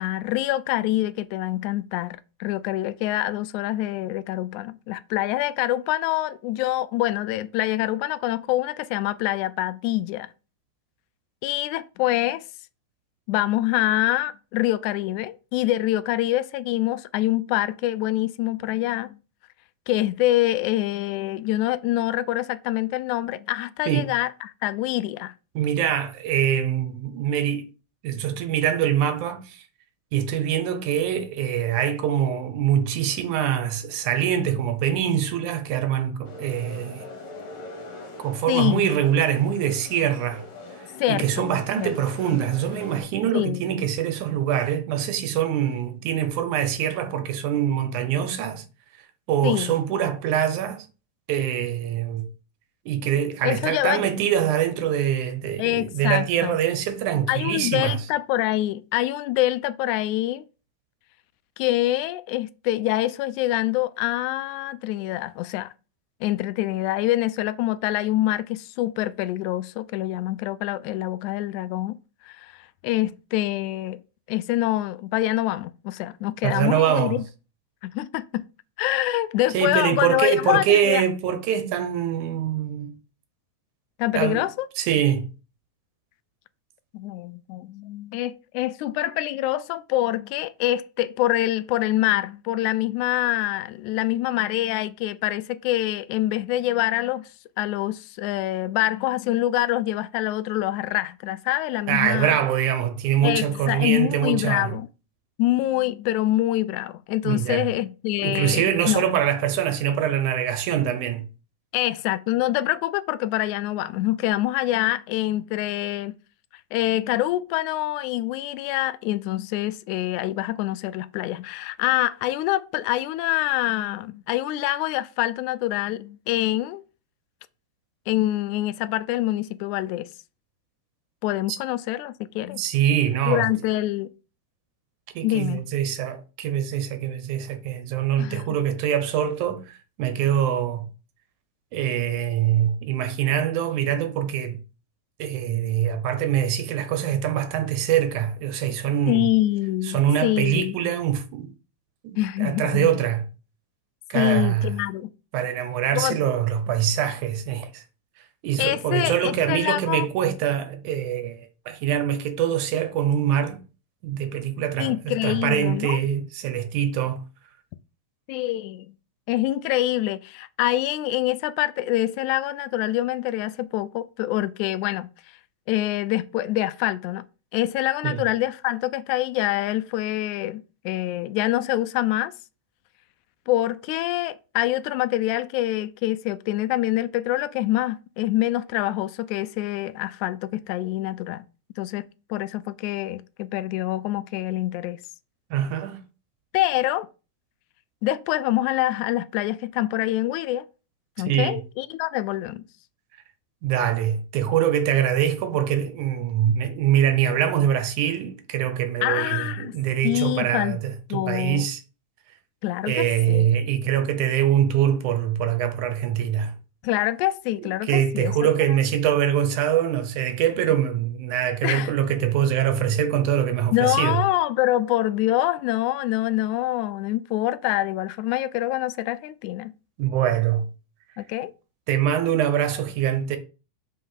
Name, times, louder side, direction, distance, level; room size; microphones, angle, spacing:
voice 1, 0.0-10.3 11.4-12.4 13.3-19.2 19.9-25.3 38.5-38.9 41.0-41.5 41.8-41.9 43.3-43.6 49.4-49.7 53.4-54.1 55.6-56.6 57.3-60.4 61.6-65.7 66.2-72.0 72.2-74.0 74.3-77.3 77.8-78.5 78.8-81.0 84.0-84.7 86.9-97.3 97.6-102.4 103.2-104.9 105.4-109.0 111.7-116.1 116.7-126.8 128.1-130.1 131.2-132.6 133.3-134.1 135.2-135.6 138.2-138.4 149.1-150.8 152.2-153.0 154.1-155.1 155.9-156.2 158.6-160.1 164.8-166.0 168.3-168.9 169.3-175.1 175.7-177.2 177.5-182.3 183.5-191.4 191.8-195.0 196.5-197.1 198.0-200.7 201.2-202.6 209.0-209.8 210.0-210.8 211.1-211.7 212.6-213.5 216.8-218.4 221.6-221.9 223.7-229.7 231.2-231.5, left 15 dB, 85° left, 2.0 m, -25 dB
voice 2, 25.6-27.7 28.0-29.7 30.1-37.0 38.2-40.4 41.1-48.7 49.3-50.9 51.3-52.3 52.9-58.0 76.4-77.2 79.5-82.9 84.1-84.5 84.8-85.3 101.9-104.7 107.2-107.7 108.2-111.3 132.6-133.5 135.2-140.9 141.7-144.6 145.2-149.3 149.8-151.5 152.0-153.2 154.1-154.7 155.3-157.8 158.4-163.6 164.0-167.2 178.0-178.2 195.5-196.0 201.2-201.6 203.6-211.8 212.9-216.6 217.6-224.2 230.0-230.7 231.9-233.4, right 10 dB, 85° right, 2.5 m, -24 dB
sound 1, 36.2-43.0, left 2 dB, 50° left, 2.6 m, -42 dB
5.6 x 5.4 x 5.6 m
omnidirectional pair, 3.4 m